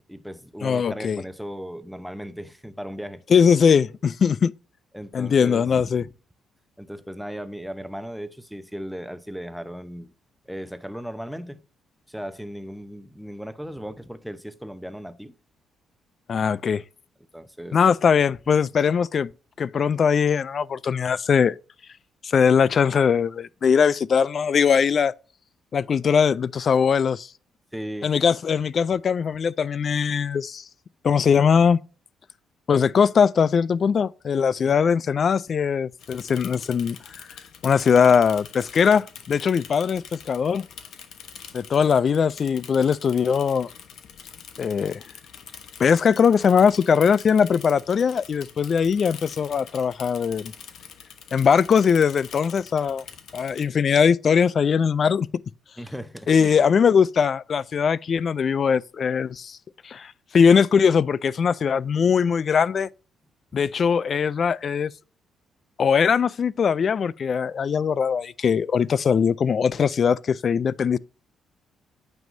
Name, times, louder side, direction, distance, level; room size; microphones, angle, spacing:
voice 1, 0.1-3.2 4.9-6.1 6.8-10.1 10.4-11.6 12.1-15.4 17.3-17.8 27.7-28.1 34.6-34.8 55.8-56.5 63.5-63.6, equal, ahead, 0.8 m, -36 dB
voice 2, 0.6-1.2 3.3-4.5 5.1-6.0 16.3-16.8 17.7-19.3 19.6-21.6 22.2-25.1 25.7-27.3 28.0-30.6 31.0-31.8 32.7-37.3 37.6-40.7 41.5-43.7 44.6-45.0 45.8-50.5 51.3-53.0 53.3-55.3 56.3-59.6 59.8-62.9 63.5-64.9 65.8-71.0, left 6 dB, 50° left, 0.4 m, -20 dB
Bicycle / Mechanisms, 36.0-53.7, left 7 dB, 75° left, 1.0 m, -44 dB
9.0 x 5.4 x 2.7 m
cardioid pair, 90°, 0 cm